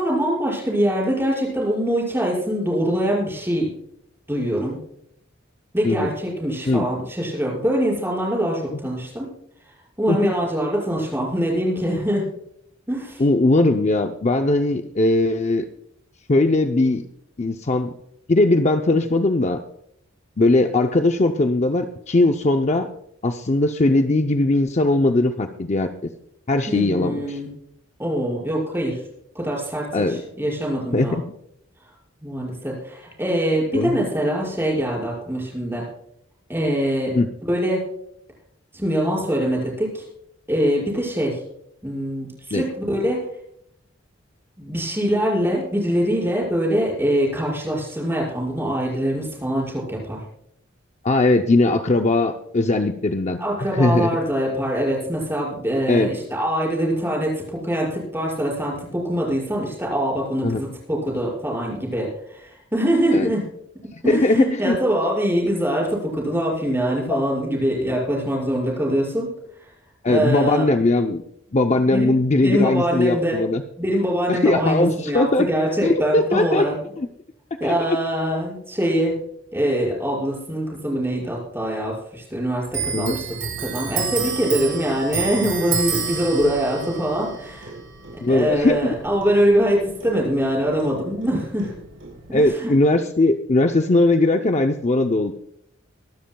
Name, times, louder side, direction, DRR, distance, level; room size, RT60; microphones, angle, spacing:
voice 1, 0.0-3.7 4.3-4.8 5.7-9.3 10.0-12.3 12.9-13.2 26.7-27.5 28.0-29.0 29.3-31.2 32.2-35.8 36.5-37.1 37.5-37.8 38.7-40.0 40.5-41.4 41.8-43.2 44.6-50.2 53.4-57.3 57.6-63.4 64.0-69.3 70.1-70.6 71.9-73.4 73.8-76.8 77.6-79.1 79.5-83.2 83.6-87.7 88.3-91.7 92.3-92.7, equal, 10° right, -3 dB, 5.9 m, -23 dB
voice 2, 13.2-15.7 16.3-17.0 17.4-17.9 18.3-19.6 20.4-22.9 23.2-25.9 26.5-27.4 29.9-30.2 30.9-31.2 33.7-34.0 37.1-37.3 42.5-42.6 51.0-54.1 55.9-56.1 60.4-60.6 63.1-63.3 63.9-64.8 70.0-71.2 71.5-73.6 74.3-75.5 75.8-76.7 77.0-77.1 77.6-78.0 82.9-83.2 86.4-86.5 88.2-89.0 92.3-95.3, left 2 dB, 35° left, 6 dB, 0.6 m, -19 dB
Clock, 82.7-89.7 90.0-91.3 91.6-92.4, right 5 dB, 75° right, 5.8 m, -29 dB
24.0 x 13.0 x 2.3 m, 0.73 s
head